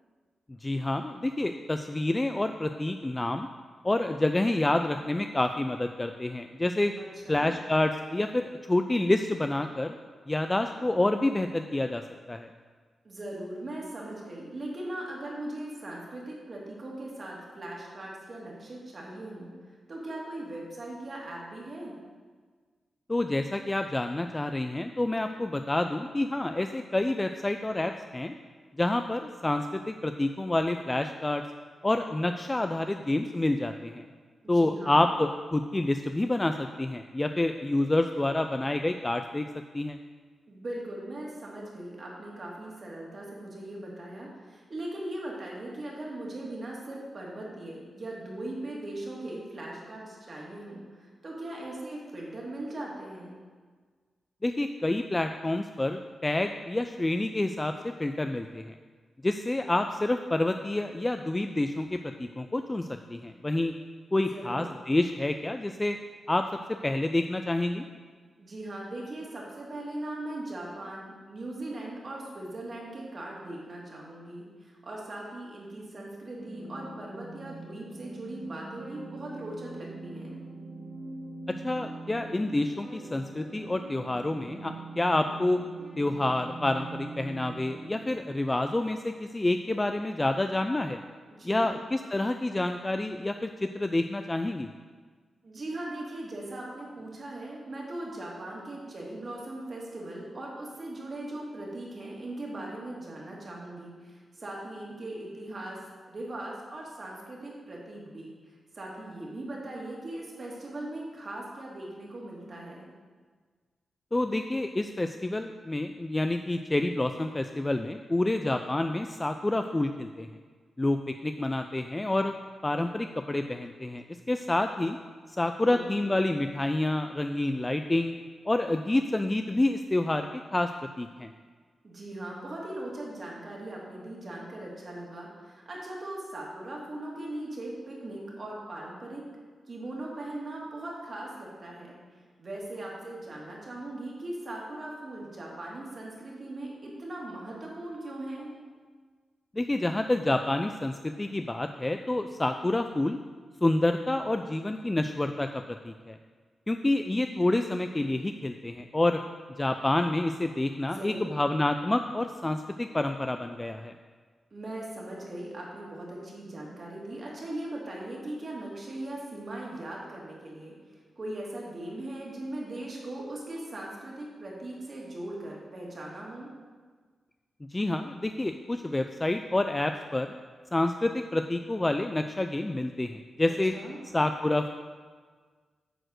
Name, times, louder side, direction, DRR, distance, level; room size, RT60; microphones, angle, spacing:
voice 1, 0.6-3.5 3.8-6.9 7.3-9.9 10.3-12.0 12.3-12.5 23.1-28.3 28.8-31.4 31.8-34.0 34.5-39.5 39.7-40.0 54.4-57.7 58.0-58.7 59.2-63.7 64.1-66.0 66.3-66.4 66.8-67.8 81.6-85.6 86.0-91.0 91.4-94.7 114.1-120.3 120.8-122.3 122.6-125.0 125.4-128.2 128.5-130.7 131.0-131.3 149.5-153.2 153.6-156.2 156.7-159.2 159.6-163.9 177.7-180.3 180.7-183.7 184.1-184.7, left 2 dB, 20° left, 6 dB, 0.3 m, -28 dB
voice 2, 7.0-7.5 13.0-19.5 19.9-21.9 34.4-35.0 40.5-53.3 64.3-64.7 68.4-80.4 91.3-91.7 95.4-105.8 106.1-108.3 108.7-112.9 125.7-126.0 131.8-139.2 139.7-141.9 142.4-148.5 160.9-161.3 164.5-170.7 171.2-176.5 183.5-184.0, right 1 dB, 45° right, -3 dB, 2.1 m, -39 dB
sound 1, 76.4-88.1, right 2 dB, 65° right, 2.4 m, -43 dB
9.1 x 4.3 x 6.4 m, 1.5 s
wide cardioid pair, 105°, 0 cm